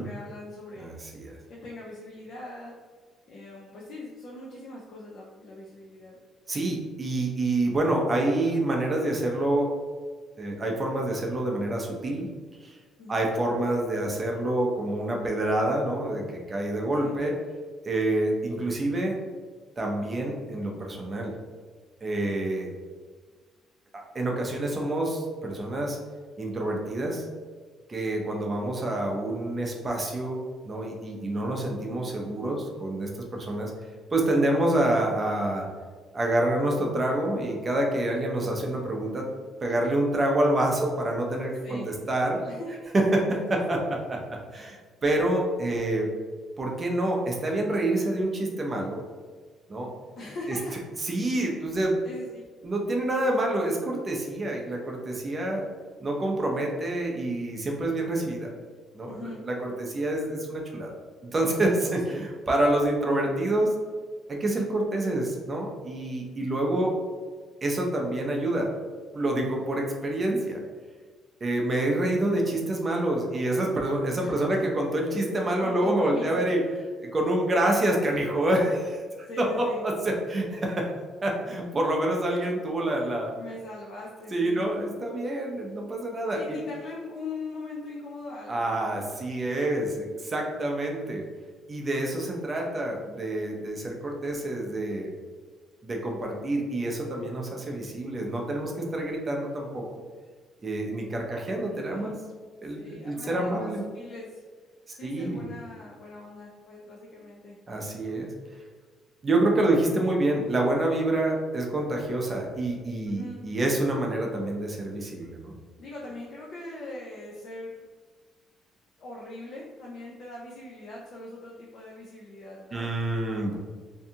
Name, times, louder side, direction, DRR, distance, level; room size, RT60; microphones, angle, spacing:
voice 1, 0.0-0.9 1.5-2.8 3.3-6.2 13.0-13.3 17.0-17.2 41.6-42.0 42.5-42.7 43.4-43.8 50.2-50.8 52.0-52.4 59.1-59.4 61.8-62.2 74.2-74.6 75.6-76.5 79.3-79.8 83.4-84.6 86.3-89.0 101.5-102.3 102.7-104.4 104.9-107.6 109.7-110.5 113.0-113.4 115.8-117.8 119.0-122.9, left 2 dB, 55° left, -4 dB, 0.4 m, -41 dB
voice 2, 0.8-1.4 6.5-9.7 10.4-12.3 12.6-12.8 13.1-17.4 17.8-19.2 19.8-21.4 22.0-22.7 24.1-26.0 26.4-27.3 27.9-30.4 30.6-33.7 34.1-35.7 36.1-39.3 39.6-42.4 42.9-46.1 46.6-49.0 49.7-49.9 51.0-52.0 52.6-55.6 56.0-58.5 58.9-60.9 61.2-63.7 64.3-67.0 67.6-68.7 69.1-70.6 71.4-76.6 77.0-79.5 79.8-80.9 81.2-83.3 84.3-86.6 88.5-91.2 91.7-95.1 95.8-99.9 100.6-102.2 102.6-103.8 105.0-105.4 107.7-108.3 109.2-115.5 122.7-123.6, right 1 dB, 25° right, 0 dB, 0.5 m, -27 dB
2.6 x 2.3 x 2.7 m, 1.5 s
cardioid pair, 120°, 0 cm